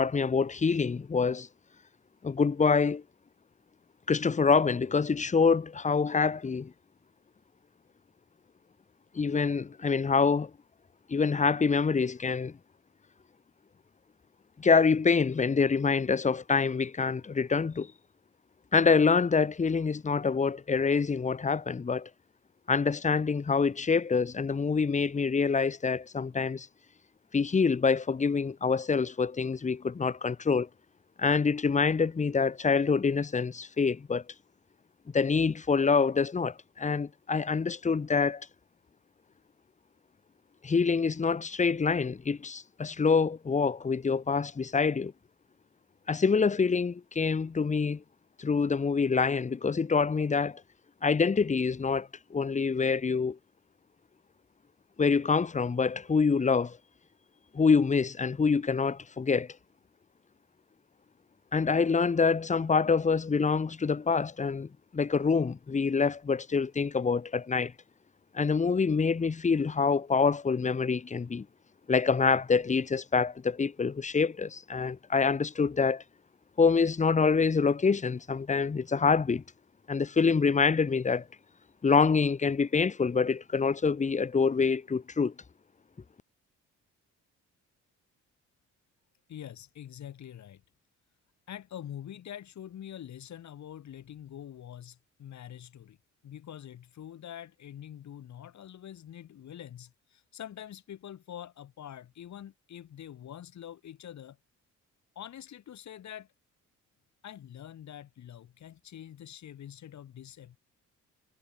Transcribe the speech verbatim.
taught me about healing was Goodbye Christopher Robin, because it showed how happy, even I mean how even happy memories can carry pain when they remind us of time we can't return to. And I learned that healing is not about erasing what happened, but understanding how it shaped us. And the movie made me realize that sometimes we heal by forgiving ourselves for things we could not control. And it reminded me that childhood innocence fade, but the need for love does not. And I understood that healing is not straight line, it's a slow walk with your past beside you. A similar feeling came to me through the movie Lion, because it taught me that identity is not only where you where you come from, but who you love, who you miss, and who you cannot forget. And I learned that some part of us belongs to the past, and like a room we left but still think about at night. And the movie made me feel how powerful memory can be, like a map that leads us back to the people who shaped us. And I understood that home is not always a location, sometimes it's a heartbeat. And the film reminded me that longing can be painful, but it can also be a doorway to truth. Yes, exactly right. And a movie that showed me a lesson about letting go was Marriage Story, because it proved that ending do not always need villains. Sometimes people fall apart even if they once loved each other. Honestly, to say that I learned that love can change the shape instead of disappear.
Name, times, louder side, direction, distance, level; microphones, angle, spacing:
voice 1, 0.0-1.5 2.2-3.0 4.1-6.7 9.1-10.5 11.1-12.6 14.6-17.9 18.7-22.1 22.7-26.7 27.3-30.7 31.2-34.2 35.1-38.5 40.6-45.1 46.1-48.0 48.4-50.6 51.0-53.4 55.0-56.8 57.5-59.5 61.5-67.7 68.3-71.5 71.9-76.0 76.6-79.4 79.9-81.2 81.8-85.3, left 5 dB, 25° left, 1.0 m, -26 dB
voice 2, 89.3-90.6 91.5-96.0 96.2-104.4 105.2-106.3 107.2-110.6, left 10 dB, 65° left, 6.9 m, -45 dB
cardioid pair, 90°, 30 cm